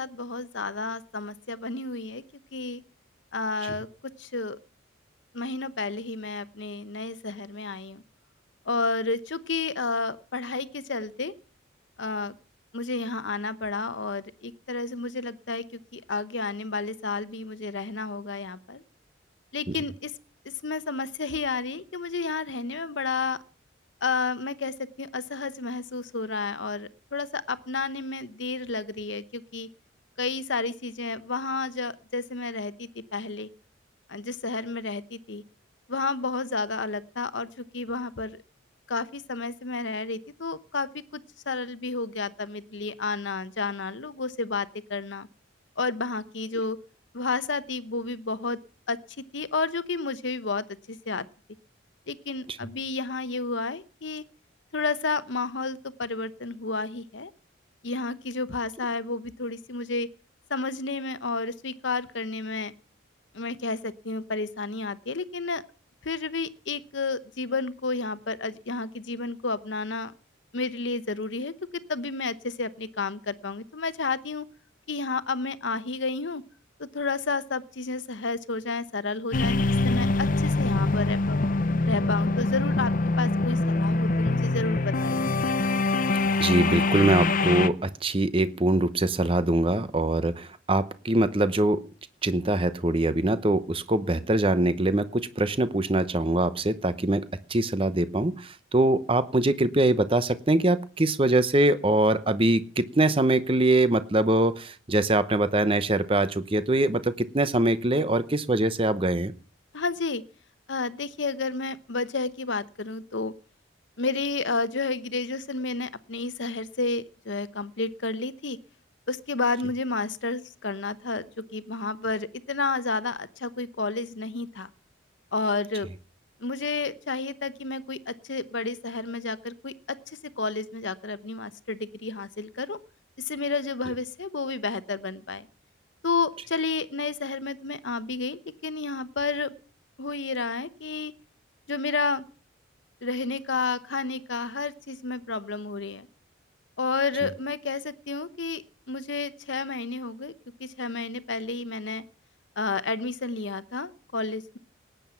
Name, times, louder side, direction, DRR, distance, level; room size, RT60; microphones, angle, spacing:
voice 1, 0.0-2.2 2.5-2.8 3.3-3.9 4.2-4.6 5.3-8.0 8.7-11.3 12.0-12.3 12.7-15.6 15.9-18.8 19.5-20.1 20.6-23.4 24.0-29.7 30.2-33.5 34.1-35.4 35.9-38.4 38.9-41.2 41.5-45.3 45.8-46.8 47.1-48.6 48.9-49.0 49.3-51.3 52.1-54.2 54.7-57.3 57.8-60.1 60.5-62.7 63.3-65.6 66.0-70.1 70.5-74.5 74.9-76.4 76.8-79.6 79.8-81.4 81.9-82.9 83.2-85.3 109.7-110.2 110.7-113.3 114.0-118.6 119.1-124.7 125.3-125.9 126.4-130.0 130.4-132.8 133.2-135.5 136.0-139.5 140.0-141.1 141.7-142.2 143.0-146.1 146.8-150.3 150.6-152.0 152.6-154.6, left 4 dB, 70° left, 14 dB, 0.9 m, -31 dB
sound 1, 79.3-87.7, left 2 dB, 45° left, 0.6 m, -24 dB
voice 2, 86.4-91.8 92.2-109.3, right 1 dB, 25° right, 13 dB, 0.8 m, -23 dB
18.5 x 9.2 x 5.7 m, 0.40 s
head